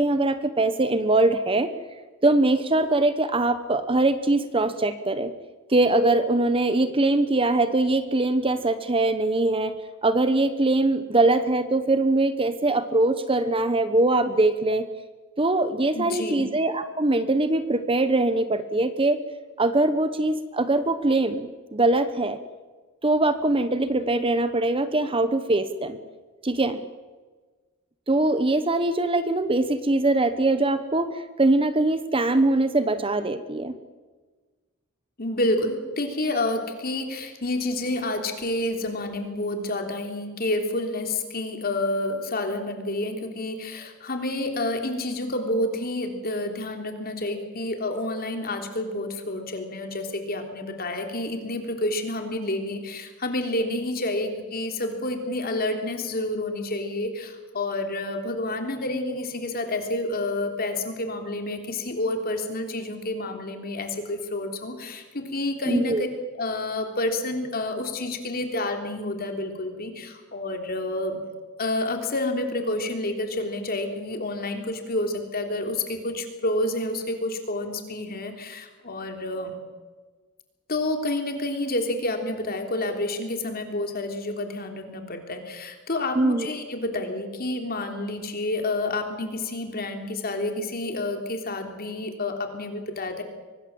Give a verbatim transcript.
अगर आपके पैसे इन्वॉल्व्ड है, तो मेक श्योर करें कि आप हर एक चीज़ क्रॉस चेक करें कि अगर उन्होंने ये क्लेम किया है, तो ये क्लेम क्या सच है, नहीं है? अगर ये क्लेम गलत है, तो फिर उन्हें कैसे अप्रोच करना है, वो आप देख लें। तो ये सारी जी, चीज़ें आपको मेंटली भी प्रिपेयर्ड रहनी पड़ती है कि अगर वो चीज़ अगर वो क्लेम गलत है, तो अब आपको मेंटली प्रिपेयर्ड रहना पड़ेगा कि हाउ टू फेस देम, ठीक है? तो ये सारी जो लाइक यू नो बेसिक चीज़ें रहती है जो आपको कहीं न कहीं स्कैम होने से बचा देती है। बिल्कुल। देखिए अ, क्योंकि ये चीज़ें आज के ज़माने में बहुत ज़्यादा ही केयरफुलनेस की अ, साधन बन गई है, क्योंकि हमें अ, इन चीज़ों का बहुत ही द ध्यान रखना चाहिए, क्योंकि अ, ऑनलाइन आजकल बहुत फ्रॉड चल रहे हैं, और जैसे कि आपने बताया कि इतने प्रिकॉशन हमने लेने हमें लेने ही चाहिए, क्योंकि सबको इतनी अलर्टनेस ज़रूर होनी चाहिए। और अ, भगवान ना करे कि किसी के साथ ऐसे अ, पैसों के मामले में, किसी और पर्सनल चीज़ों के मामले में ऐसे कोई फ्रॉड्स हों, क्योंकि कहीं न जी, कहीं अ, पर्सन अ, उस चीज़ के लिए तैयार नहीं होता है बिल्कुल भी। और अ, अक्सर हमें प्रिकॉशन लेकर चलने चाहिए, क्योंकि ऑनलाइन कुछ भी हो सकता है। अगर उसके कुछ प्रोज़ हैं, उसके कुछ कॉन्स भी हैं। और अ, तो कहीं न कहीं जैसे कि आपने बताया, कोलैबोरेशन के समय बहुत सारी चीज़ों का ध्यान रखना पड़ता है। तो आप हुँ। मुझे ये बताइए कि मान लीजिए अ, आपने किसी ब्रांड के साथ या किसी अ, के साथ भी अ, आपने अभी बताया था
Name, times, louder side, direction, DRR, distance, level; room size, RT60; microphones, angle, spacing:
voice 1, 0.0-1.7 2.2-5.3 5.7-9.7 10.0-14.9 15.4-19.2 19.6-22.4 23.0-26.0 26.4-26.8 28.1-33.8 65.7-66.1 86.1-86.5, right 2 dB, 25° right, 11 dB, 1.0 m, -22 dB
voice 2, 15.9-16.5 35.2-66.1 66.4-71.2 71.6-79.5 80.7-93.2, left 2 dB, 45° left, 5 dB, 3.3 m, -29 dB
24.0 x 19.0 x 7.8 m, 1.4 s
head